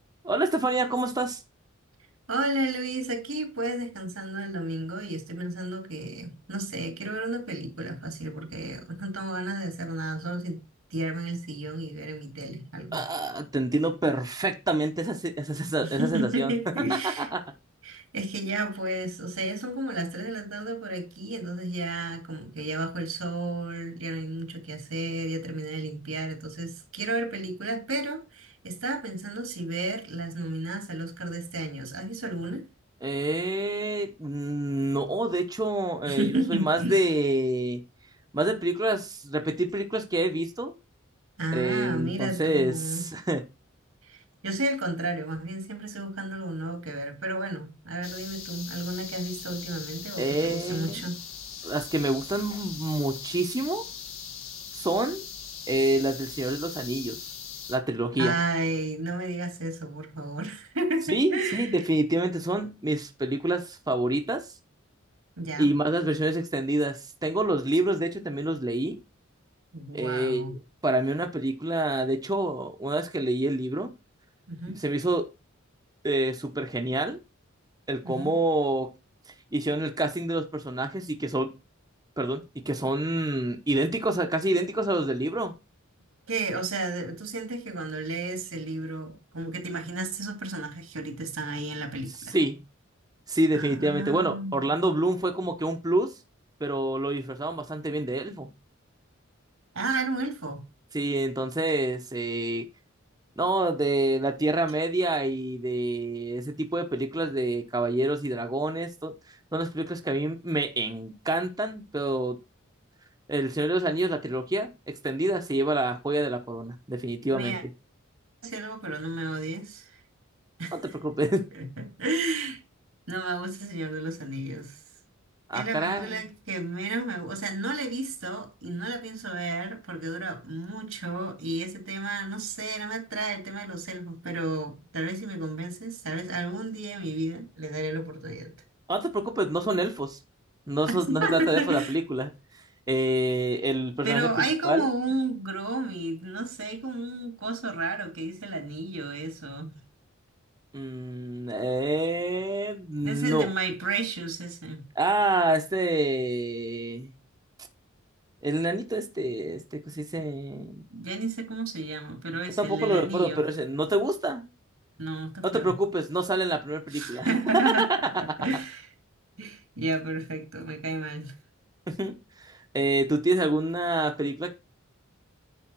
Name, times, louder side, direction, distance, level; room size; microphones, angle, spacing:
voice 1, 0.2-1.4 12.9-16.5 17.2-17.4 33.0-37.8 38.3-40.7 41.5-43.4 50.2-51.0 51.6-53.8 54.7-55.3 55.7-57.3 57.7-58.4 61.1-64.5 65.6-69.0 69.9-73.9 74.7-75.3 76.0-77.2 77.9-78.9 79.5-81.5 82.2-85.5 92.3-92.6 93.3-96.1 96.6-98.5 100.9-102.6 103.4-109.1 109.5-112.4 113.3-117.6 120.7-121.5 125.5-126.3 138.9-140.2 140.7-142.3 142.9-144.3 144.6-144.8 150.7-153.5 154.9-157.1 158.4-160.8 162.6-164.5 165.4-167.9 168.3-168.4 171.9-174.5, right 1 dB, 20° right, 1.0 m, -27 dB
voice 2, 2.3-10.6 10.9-13.0 15.8-17.3 17.8-32.7 36.1-37.0 41.4-43.1 44.1-51.2 58.1-61.9 65.4-65.7 69.7-70.6 74.5-74.8 78.0-78.3 86.3-92.4 93.5-94.8 99.7-100.6 117.3-117.6 118.4-119.9 120.6-120.8 121.5-122.6 123.1-124.8 125.5-138.5 140.9-142.0 144.0-149.8 153.0-154.8 160.9-163.4 165.0-165.7 166.9-167.9 168.2-168.9 169.4-171.3, right 2 dB, 85° right, 2.3 m, -32 dB
sound 1, 48.0-57.8, left 7 dB, 75° left, 2.0 m, -40 dB
9.8 x 3.8 x 6.1 m
head